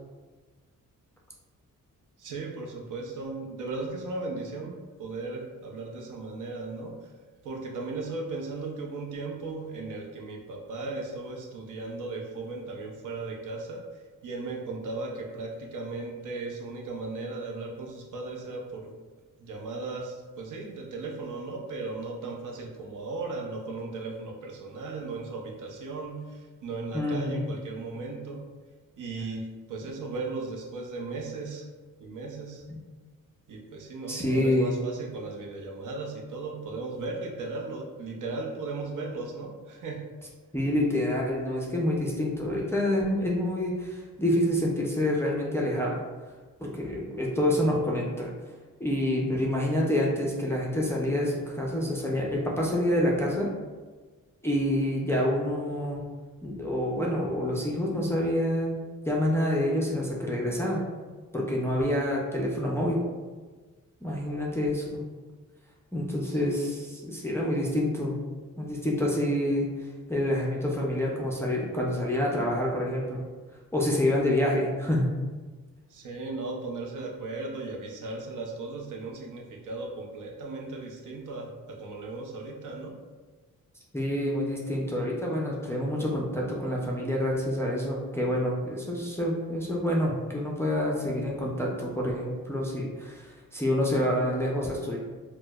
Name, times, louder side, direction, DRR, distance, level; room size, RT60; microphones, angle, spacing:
voice 1, 2.2-7.0 7.4-13.8 14.2-18.9 19.4-28.4 29.0-31.7 32.0-32.6 33.5-40.1 66.2-66.4 75.9-83.0, right 3 dB, 65° right, 1 dB, 0.6 m, -36 dB
voice 2, 26.9-27.4 32.7-32.8 34.1-34.8 40.5-46.0 46.6-48.3 48.8-53.5 54.4-56.0 56.4-58.8 59.1-60.9 61.3-63.0 64.0-65.0 65.9-68.2 68.6-69.7 70.1-73.2 73.7-75.1 83.9-95.0, left 1 dB, 10° left, -3 dB, 0.4 m, -27 dB
4.3 x 2.1 x 2.3 m, 1.3 s
wide cardioid pair, 125°, 33 cm